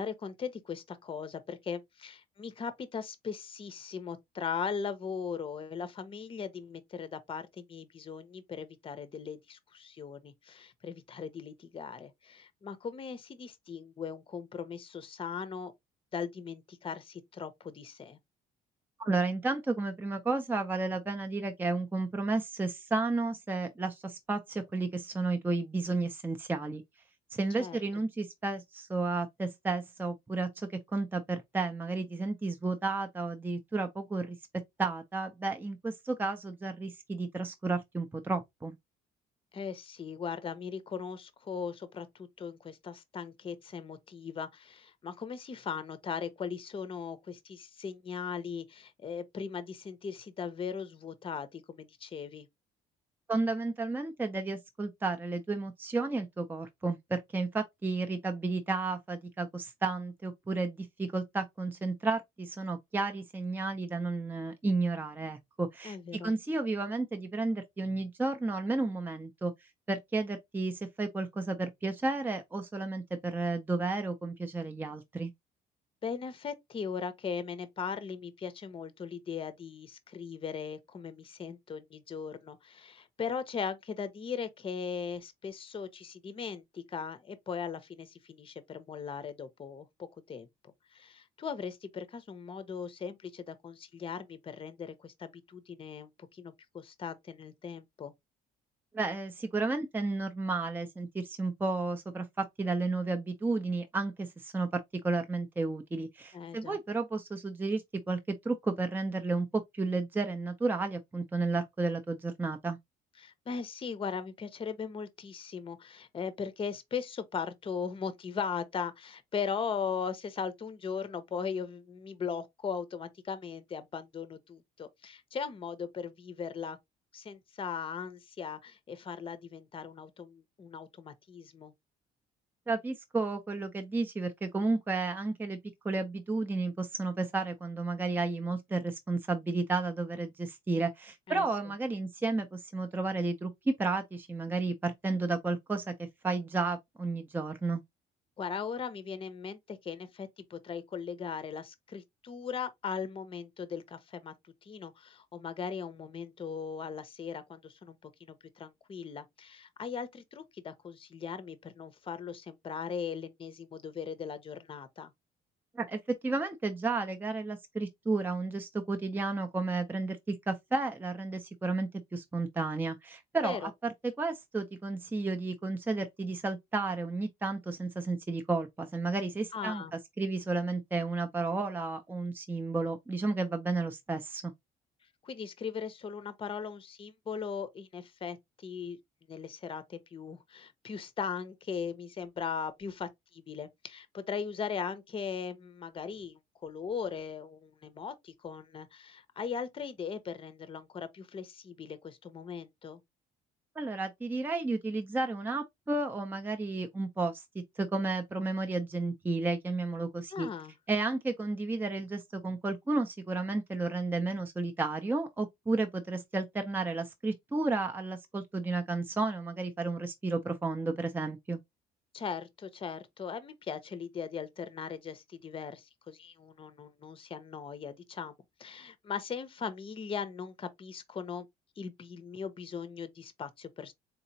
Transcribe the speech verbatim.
con te di questa cosa, perché mi capita spessissimo tra il lavoro e la famiglia di mettere da parte i miei bisogni per evitare delle discussioni, per evitare di litigare. Ma come si distingue un compromesso sano dal dimenticarsi troppo di sé? Allora, intanto come prima cosa vale la pena dire che un compromesso è sano se lascia spazio a quelli che sono i tuoi bisogni essenziali. Se invece Certo, rinunci spesso a te stessa oppure a ciò che conta per te, magari ti senti svuotata o addirittura poco rispettata, beh, in questo caso già rischi di trascurarti un po' troppo. eh sì, guarda, mi riconosco soprattutto in questa stanchezza emotiva, ma come si fa a notare quali sono questi segnali, eh, prima di sentirsi davvero svuotati, come dicevi? Fondamentalmente devi ascoltare le tue emozioni e il tuo corpo, perché infatti irritabilità, fatica costante oppure difficoltà a concentrarti sono chiari segnali da non eh, ignorare, ecco. È Ti vero. consiglio vivamente di prenderti ogni giorno almeno un momento per chiederti se fai qualcosa per piacere o solamente per eh, dovere o compiacere gli altri. Beh, in effetti ora che me ne parli mi piace molto l'idea di scrivere come mi sento ogni giorno, però c'è anche da dire che spesso ci si dimentica e poi alla fine si finisce per mollare dopo poco tempo. Tu avresti per caso un modo semplice da consigliarmi per rendere questa abitudine un pochino più costante nel tempo? Beh, ehm, sicuramente è normale sentirsi un po' sopraffatti dalle nuove abitudini, anche se sono particolarmente utili. Eh Se già. vuoi però posso suggerirti qualche trucco per renderle un po' più leggere e naturali, appunto, nell'arco della tua giornata. Beh sì, guarda, mi piacerebbe moltissimo, ehm, perché spesso parto motivata, però se salto un giorno poi io m mi blocco automaticamente e abbandono tutto. C'è un modo per viverla senza ansia e farla diventare un autom un automatismo? Capisco quello che dici perché comunque anche le piccole abitudini possono pesare quando magari hai molte responsabilità da dover gestire, Eh però sì. magari insieme possiamo trovare dei trucchi pratici, magari partendo da qualcosa che fai già ogni giorno. Guarda, ora mi viene in mente che in effetti potrei collegare la scrittura al momento del caffè mattutino o magari a un momento alla sera quando sono un pochino più tranquilla. Hai altri trucchi da consigliarmi per non farlo sembrare l'ennesimo dovere della giornata? Eh, effettivamente già legare la scrittura a un gesto quotidiano come prenderti il caffè la rende sicuramente più spontanea. Però, a Vero? parte questo, ti consiglio di concederti di saltare ogni tanto senza sensi di colpa. Se magari sei Ah. stanca, scrivi solamente una parola o un simbolo. Diciamo che va bene lo stesso. Quindi scrivere solo una parola o un simbolo, in effetti, nelle serate più più stanche mi sembra più fattibile. Potrei usare anche, mhmm, magari un colore, un emoticon. Hai altre idee per renderlo ancora più flessibile questo momento? Allora, ti direi di utilizzare un'app o magari un post-it come promemoria gentile, chiamiamolo così, Ah, e anche condividere il gesto con qualcuno sicuramente lo rende meno solitario, oppure potresti alternare la scrittura all'ascolto di una canzone o magari fare un respiro profondo, per esempio. certo, certo. E mi piace l'idea di alternare gesti diversi, così uno non non si annoia, diciamo. Ma se in famiglia non capiscono il bi il mio bisogno di spazio pers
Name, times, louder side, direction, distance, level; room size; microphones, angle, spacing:
voice 1, 0.0-15.7 16.1-18.2 27.6-27.8 39.5-52.5 65.8-66.3 76.0-90.5 90.9-98.1 106.3-106.8 113.2-126.8 127.1-131.7 141.3-141.5 148.4-154.3 154.6-165.1 173.4-173.7 179.5-179.9 185.2-189.0 189.3-203.0 210.3-210.7 222.1-228.3 228.6-231.5 231.8-233.9, left 6 dB, 30° left, 0.7 m, -39 dB
voice 2, 19.0-26.8 27.3-34.4 34.8-38.8 53.3-66.0 66.2-69.5 69.9-75.3 98.9-108.2 108.4-112.8 132.7-135.6 135.8-147.8 165.8-179.8 180.2-184.5 203.8-207.4 207.8-210.5 210.9-221.6, right 3 dB, 10° right, 0.5 m, -32 dB
4.0 x 2.8 x 2.7 m
cardioid pair, 110°, 17 cm